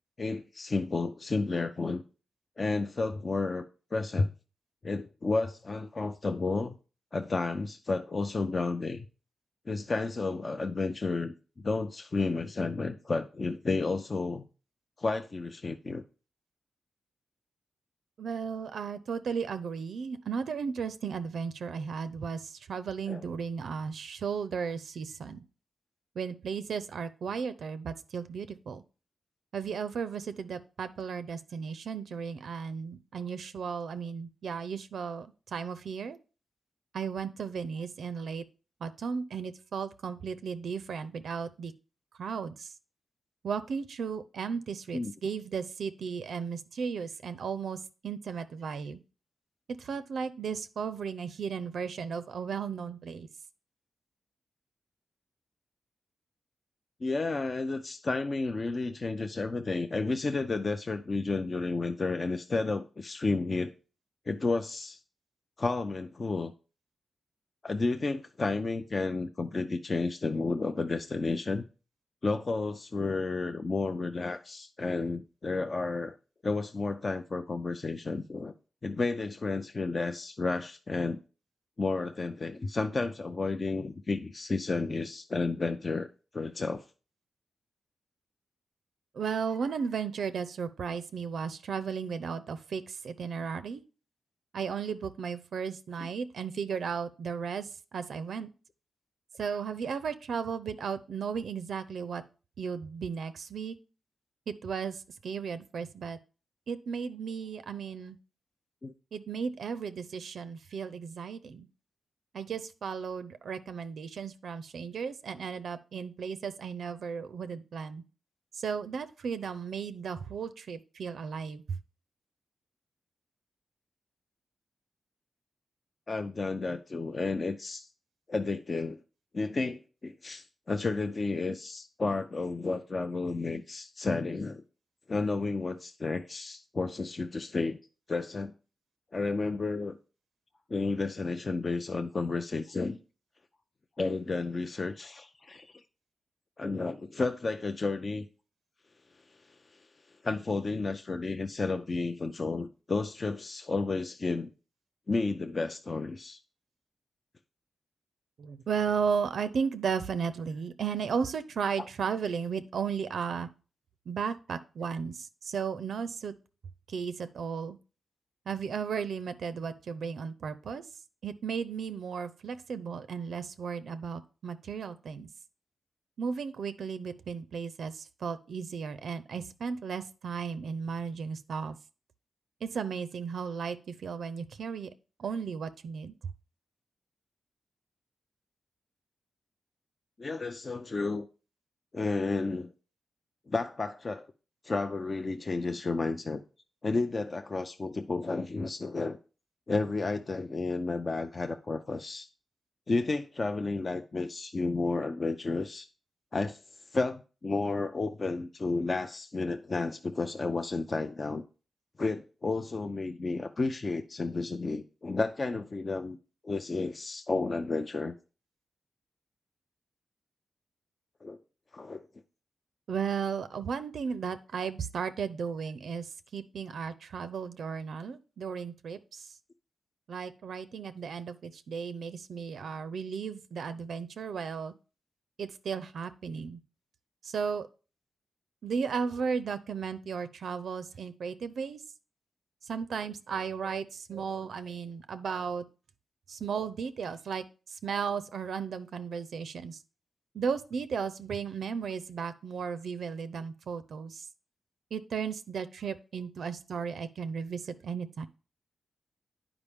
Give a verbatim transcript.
ate simple, simpler food, and felt more present. It was uncomfortable at times, but also grounding. These kinds of uh, adventure don't scream excitement, but it, they also quietly reshape you. Well, I totally agree. Another interesting adventure I had was traveling during a shoulder season when places are quieter but still beautiful. Have you ever visited a popular destination during an unusual, I mean, yeah, usual time of year? I went to Venice in late autumn and it felt completely different without the crowds. Walking through empty streets gave the city a mysterious and almost intimate vibe. It felt like discovering a hidden version of a well known place. Yeah, and its timing really changes everything. I visited the desert region during winter, and instead of extreme heat, it was calm and cool. Uh, Do you think timing can completely change the mood of a destination? Locals were more relaxed and there are there was more time for conversation. It made the experience feel less rushed and more authentic. Sometimes avoiding peak season is an adventure for itself. Well, one adventure that surprised me was traveling without a fixed itinerary. I only booked my first night and figured out the rest as I went. So, have you ever traveled without knowing exactly what you'd be next week? It was scary at first, but it made me, I mean, it made every decision feel exciting. I just followed recommendations from strangers and ended up in places I never would have planned. So that freedom made the whole trip feel alive. I've done that too, and it's addictive. Do you think uncertainty is part of what travel makes exciting? Not knowing what's next forces you to stay present. I remember the new destination based on conversation rather than research. And uh, it felt like a journey unfolding naturally instead of being controlled. Those trips always give me the best stories. Well, I think definitely. And I also tried traveling with only a backpack once, so no suitcase at all. Have you ever limited what you bring on purpose? It made me more flexible and less worried about material things. Moving quickly between places felt easier, and I spent less time in managing stuff. It's amazing how light you feel when you carry only what you need. Yeah, that's so true. And backpack tra- travel really changes your mindset. I did that across multiple countries. So that every item in my bag had a purpose. Do you think traveling light makes you more adventurous? I felt more open to last minute plans because I wasn't tied down. It also made me appreciate simplicity. And that kind of freedom is its own adventure. Well, one thing that I've started doing is keeping a travel journal during trips. Like writing at the end of each day makes me uh, relive the adventure while it's still happening. So, do you ever document your travels in creative ways? Sometimes I write small, I mean, about small details like smells or random conversations. Those details bring memories back more vividly than photos. It turns the trip into a story I can revisit anytime.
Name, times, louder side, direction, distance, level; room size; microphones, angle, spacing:
voice 1, 0.2-2.0 2.6-4.3 4.8-6.8 7.1-9.1 9.7-14.5 15.0-16.0 23.1-23.2 44.9-45.1 57.0-63.7 64.3-65.0 65.6-66.5 67.6-71.7 72.2-76.2 76.4-78.5 78.8-81.2 81.8-86.1 86.3-86.8 108.8-108.9 126.1-127.9 128.3-129.0 129.3-134.6 135.1-137.8 138.1-138.5 139.1-140.0 140.7-143.0 144.0-145.8 146.6-148.3 150.2-154.5 155.1-156.4 190.2-191.3 191.9-192.7 193.5-194.3 194.6-196.4 196.8-199.2 199.7-202.3 202.9-205.9 206.3-206.6 206.9-211.4 212.0-216.2 216.4-218.1 221.2-221.4 221.7-222.0, left 3 dB, 35° left, 0.4 m, -32 dB
voice 2, 18.2-25.4 26.2-28.8 29.5-36.2 36.9-38.4 38.8-41.7 42.2-42.7 43.4-47.8 48.0-49.0 49.8-53.3 89.1-93.8 94.5-98.5 99.4-102.2 102.6-103.8 104.5-106.2 106.7-108.2 109.1-111.7 112.3-118.0 118.5-121.8 158.4-163.5 164.1-166.3 166.9-167.8 168.5-170.8 171.2-175.3 176.2-181.8 182.6-184.9 185.2-186.1 222.9-229.4 230.1-234.7 235.4-236.6 237.2-237.7 238.6-241.8 242.6-245.7 246.3-249.8 250.3-254.3 254.9-258.3, right 6 dB, 80° right, 0.5 m, -35 dB
9.8 x 4.9 x 3.5 m
wide cardioid pair, 135°, 0 cm